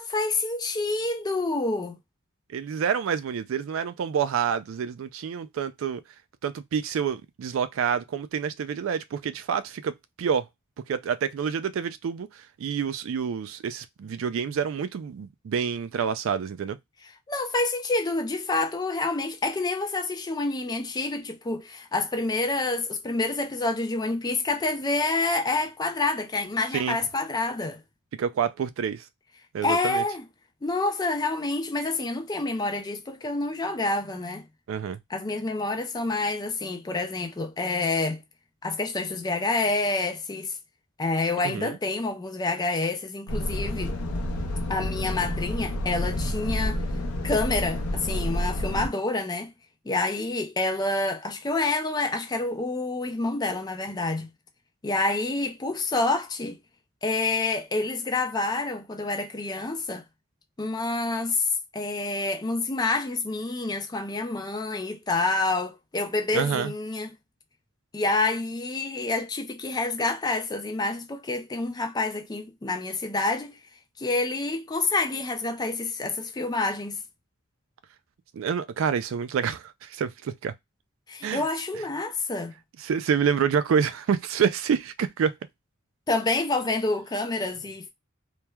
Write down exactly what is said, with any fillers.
faz sentido! Eles eram mais bonitos, eles não eram tão borrados, eles não tinham tanto, tanto pixel deslocado como tem nas T V de L E D, porque de fato fica pior. Porque a, a tecnologia da T V de tubo e, os, e os, esses videogames eram muito bem entrelaçados, entendeu? Não, faz sentido. De fato, realmente. É que nem você assistir um anime antigo, tipo, as primeiras, os primeiros episódios de One Piece, que a T V é, é quadrada, que a imagem Sim, parece quadrada. fica quatro por três. Exatamente. É, nossa, realmente. Mas assim, eu não tenho memória disso porque eu não jogava, né? Aham. As minhas memórias são mais assim, por exemplo, é, as questões dos V H S. É, eu ainda Uhum. tenho alguns V H S, inclusive a minha madrinha, ela tinha câmera, assim, uma filmadora, né? E aí ela, acho que eu ela, acho que era o, o irmão dela, na verdade. E aí, por sorte, é, eles gravaram, quando eu era criança, umas, é, umas imagens minhas com a minha mãe e tal, eu Aham. bebezinha. E aí eu tive que resgatar essas imagens, porque tem um rapaz aqui na minha cidade que ele consegue resgatar esses- essas filmagens. Eu não- Cara, isso é muito legal. Isso é muito legal. Eu acho massa. Você você me lembrou de uma coisa muito específica agora. Também envolvendo câmeras e.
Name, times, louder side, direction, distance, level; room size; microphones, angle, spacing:
voice 1, 0.0-2.0 17.3-27.8 29.6-30.2 30.6-34.5 35.1-38.2 38.6-40.6 41.0-44.0 44.7-46.8 47.2-49.5 49.9-54.3 54.8-56.6 57.0-60.0 60.6-61.5 61.7-67.1 67.9-73.6 74.0-77.0 81.1-82.5 86.1-87.9, left 2 dB, 20° left, 0.4 m, -28 dB
voice 2, 2.5-6.0 6.4-10.5 10.9-16.8 26.7-27.0 28.1-29.1 29.5-30.0 34.7-35.0 41.4-41.8 66.3-66.7 78.3-80.5 81.2-81.5 81.7-81.8 82.8-85.3, right 7 dB, 65° right, 0.3 m, -28 dB
Truck, 43.3-48.9, left 1 dB, 85° left, 0.5 m, -29 dB
3.0 x 2.1 x 2.2 m
head